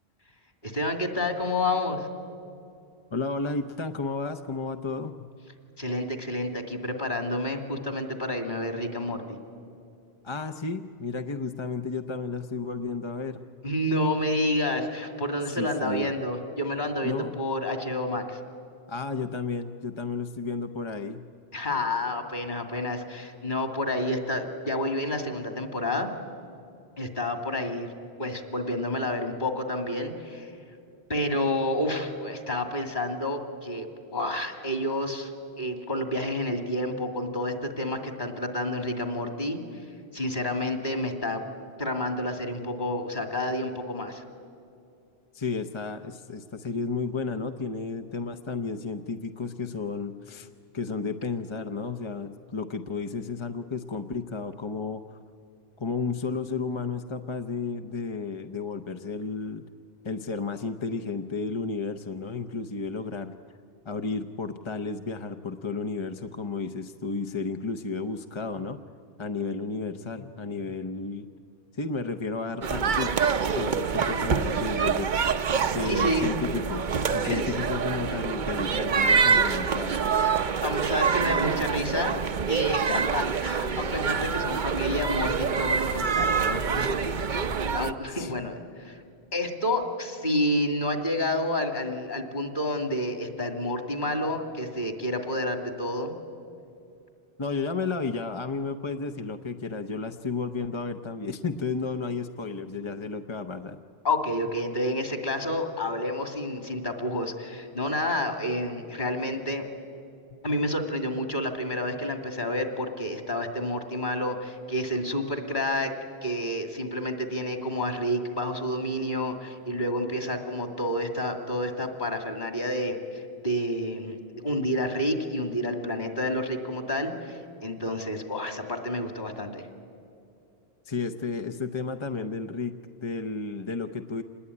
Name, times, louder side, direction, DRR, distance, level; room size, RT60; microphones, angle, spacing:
voice 1, 0.6-2.1 5.8-9.4 13.6-18.4 21.5-26.1 27.0-27.9 28.2-30.5 31.1-35.3 35.6-39.8 40.1-41.4 41.8-44.2 75.8-76.3 77.2-77.4 80.6-82.1 82.5-89.0 89.3-96.1 104.0-109.6 110.4-115.9 116.2-129.7, left 1 dB, 45° left, 6 dB, 2.5 m, -29 dB
voice 2, 3.1-5.3 10.2-13.4 15.5-16.1 17.0-17.4 18.9-21.2 45.3-50.5 50.7-55.2 55.8-59.7 60.0-63.4 63.8-68.8 69.2-71.3 71.7-73.3 73.5-75.1 75.7-76.9 77.1-80.0 87.5-87.6 88.1-88.3 97.4-103.8 130.8-134.2, left 4 dB, 30° left, 6 dB, 0.7 m, -32 dB
sound 1, 72.6-87.9, right 6 dB, 50° right, 0.8 m, -26 dB
26.5 x 20.0 x 9.7 m, 2.6 s
omnidirectional pair, 1.1 m